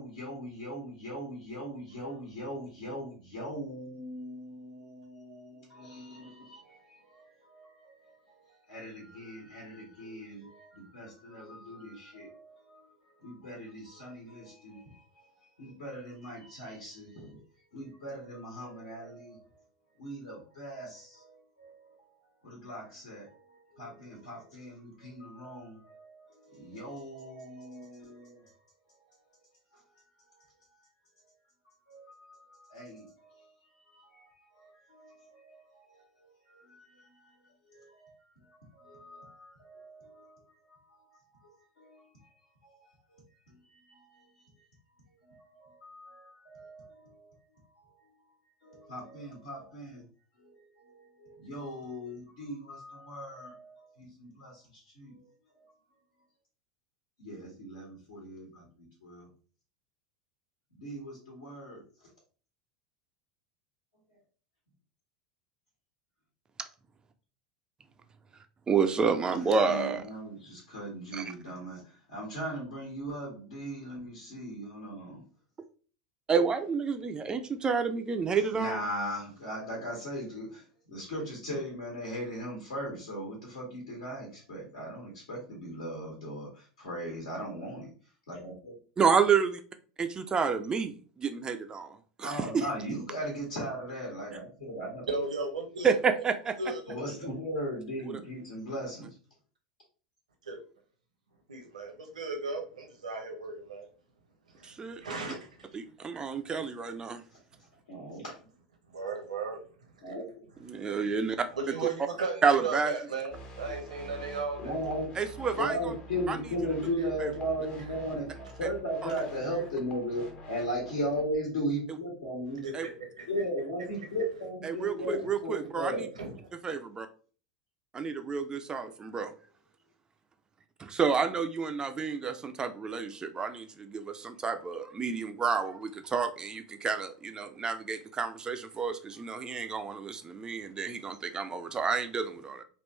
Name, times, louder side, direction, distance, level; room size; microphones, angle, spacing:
voice 1, 0.0-12.9 13.2-15.0 15.6-17.4 17.7-19.4 20.0-22.1 22.4-28.5 29.7-29.8 30.4-30.5 31.9-32.4 32.7-33.5 33.9-36.0 36.5-37.3 37.7-38.1 38.5-40.4 41.0-42.1 42.7-42.9 43.5-44.2 45.2-47.3 47.8-48.1 48.6-50.0 50.4-54.6 54.9-55.1 55.6-55.7 57.2-59.3 60.7-61.8 69.3-75.2 78.5-80.6 80.9-87.9 88.3-88.7 92.2-95.1 96.9-99.1 107.9-108.3 110.0-110.3 114.6-115.2 115.6-122.6 123.3-126.1, equal, 65° left, 1.4 m, -38 dB
voice 2, 68.7-70.0 71.1-71.3 76.3-78.8 89.0-89.6 90.0-92.7 95.8-96.5 98.0-98.1 104.6-105.0 105.7-107.2 110.6-111.4 112.4-112.9 115.2-115.7 116.3-116.4 117.2-117.3 122.7-122.9 124.6-126.1 126.6-127.1 127.9-129.3 130.8-142.6, right 5 dB, 20° right, 0.4 m, -30 dB
voice 3, 95.1-95.9 96.6-97.3 100.5-100.6 101.5-103.9 104.5-104.7 105.0-105.4 106.1-106.2 108.9-109.6 110.1-110.2 110.7-110.9 111.5-114.7 122.6-123.3 126.2-126.3, right 3 dB, 75° right, 0.8 m, -36 dB
sound 1, 113.3-121.2, equal, 30° left, 0.9 m, -46 dB
3.6 x 2.5 x 3.0 m
figure-of-eight pair, 80°, 4 cm